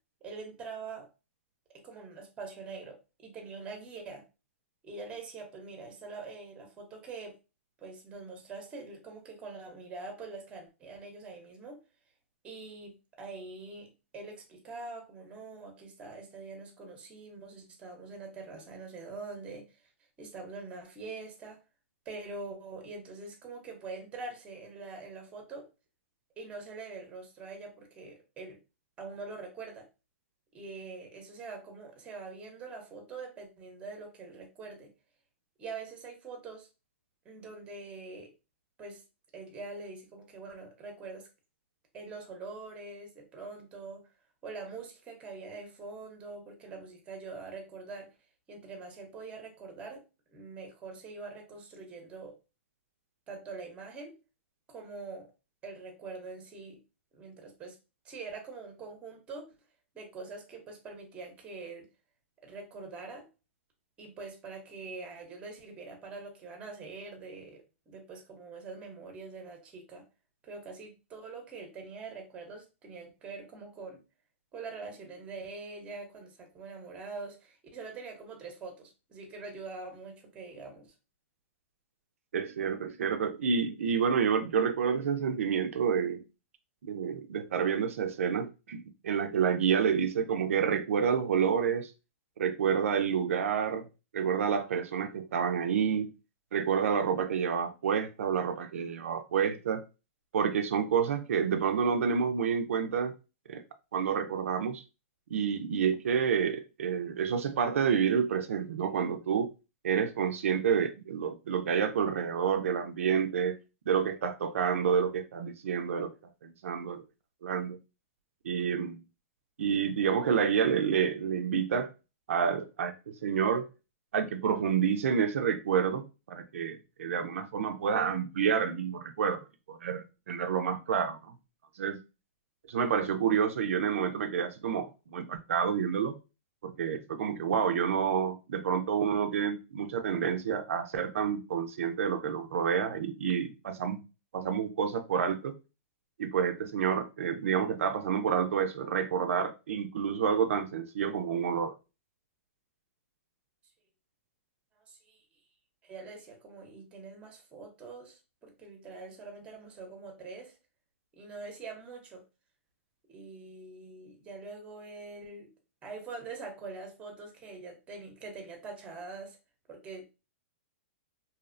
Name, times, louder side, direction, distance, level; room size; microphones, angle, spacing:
voice 1, 0.2-1.1 1.7-4.2 4.8-7.4 7.8-11.8 12.4-19.8 20.2-21.6 22.1-25.7 26.4-28.6 29.0-29.9 30.5-34.9 35.6-36.7 37.2-38.3 38.8-39.0 39.3-41.3 41.9-44.0 44.4-48.1 48.5-50.0 50.3-52.4 53.3-54.2 54.7-55.3 55.6-56.8 57.1-57.8 58.0-59.5 59.9-61.9 62.4-63.3 64.0-70.1 70.4-74.0 74.5-80.9 154.9-155.2 155.8-160.5 161.1-162.2 163.1-165.5 165.8-169.4 169.7-170.1, right 3 dB, 15° right, 0.7 m, -44 dB
voice 2, 82.3-86.2 86.8-91.9 92.4-93.9 94.1-96.1 96.5-99.8 100.3-103.1 103.5-103.6 103.9-104.8 105.3-109.5 109.8-113.6 113.9-116.1 116.4-117.0 117.4-117.8 118.4-119.0 119.6-121.9 122.3-123.7 124.1-131.3 131.8-132.0 132.7-136.2 136.6-144.0 144.3-145.5 146.2-151.7, right 7 dB, 85° right, 0.3 m, -29 dB
2.7 x 2.0 x 2.5 m
hypercardioid pair, 150°, 7 cm